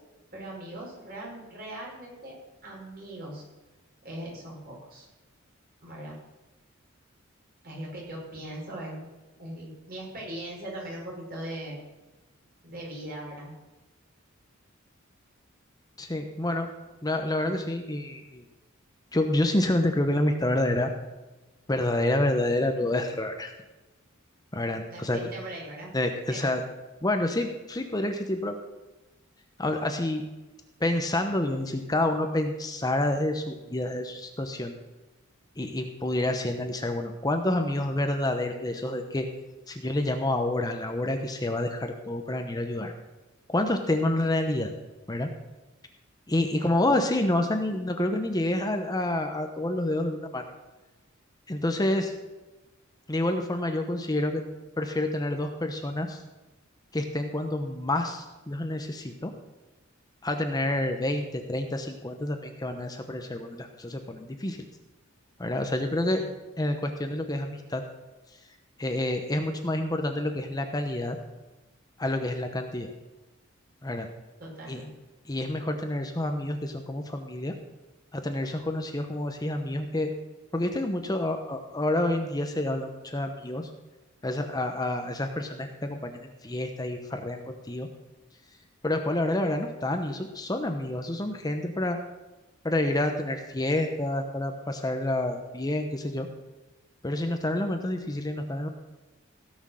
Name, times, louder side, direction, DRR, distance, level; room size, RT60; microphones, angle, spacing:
voice 1, 0.3-2.3 2.6-3.4 4.0-5.1 5.8-6.2 7.6-9.1 9.4-11.8 12.6-13.5 24.9-25.9 26.3-26.5 46.5-46.8 66.1-66.3 74.4-74.9, right 1 dB, 50° right, -3 dB, 5.4 m, -40 dB
voice 2, 16.0-16.7 17.0-18.5 19.1-20.9 21.7-23.5 24.5-25.2 25.9-26.6 27.0-28.6 29.6-30.2 30.8-34.7 35.6-39.3 39.7-42.9 43.5-44.7 45.1-45.3 46.3-50.5 51.5-52.1 53.1-54.4 54.8-56.2 56.9-59.3 60.2-64.6 65.4-66.2 66.6-67.8 68.8-71.2 72.0-72.9 73.8-74.1 74.7-74.8 75.3-77.5 78.1-80.1 80.5-83.7 84.2-87.9 88.8-92.0 92.6-96.3 97.0-98.7, left 1 dB, 20° left, 5 dB, 0.8 m, -28 dB
16.5 x 6.3 x 6.3 m, 1.1 s
head